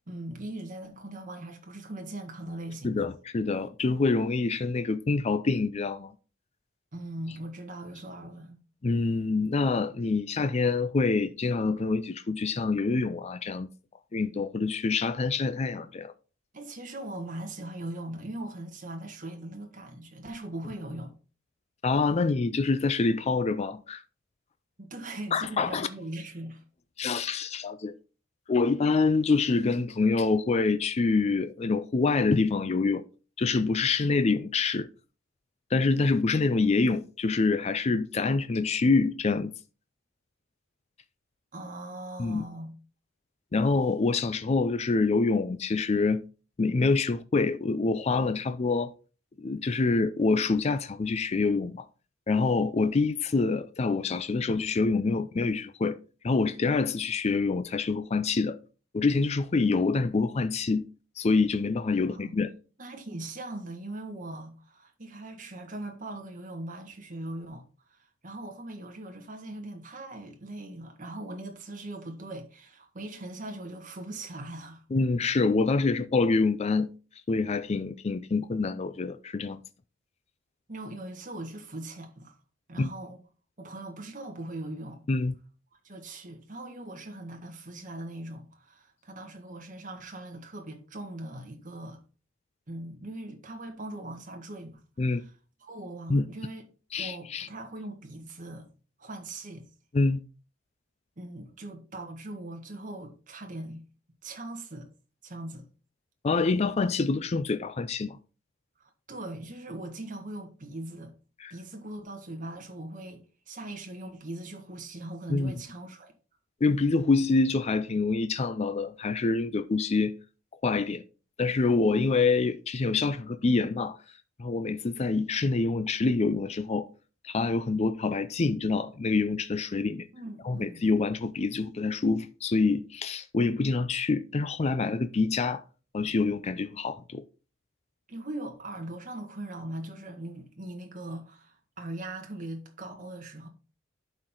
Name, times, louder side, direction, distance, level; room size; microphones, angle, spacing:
voice 1, 0.1-3.1 6.9-8.6 16.5-21.1 22.2-22.3 24.8-26.6 41.5-42.7 62.0-62.3 62.8-67.6 67.9-74.8 75.2-75.3 80.7-82.4 82.7-83.2 83.6-85.0 85.8-92.0 92.7-94.8 95.1-95.3 95.6-96.6 97.0-98.7 99.0-99.7 101.2-103.8 104.2-104.9 105.2-105.7 106.5-106.6 108.8-111.1 111.5-116.1 130.1-130.9 138.1-143.5, right 1 dB, 40° right, 1.7 m, -40 dB
voice 2, 2.8-6.1 8.8-13.7 14.1-16.1 21.8-24.0 25.3-25.9 27.0-27.9 28.5-33.0 33.4-34.9 35.7-39.5 42.2-42.4 43.5-46.2 46.6-48.9 49.4-51.8 52.3-56.0 56.2-58.6 58.9-60.8 61.2-62.5 74.9-76.9 77.3-79.6 82.8-82.9 85.1-85.3 95.0-95.2 96.1-96.3 96.9-97.5 99.9-100.2 106.2-108.2 111.4-111.5 115.3-115.5 116.6-120.2 120.6-121.0 121.4-124.0 124.4-126.9 127.2-130.1 130.4-135.6 135.9-137.2, left 3 dB, 30° left, 0.4 m, -26 dB
11.5 x 4.5 x 3.8 m
head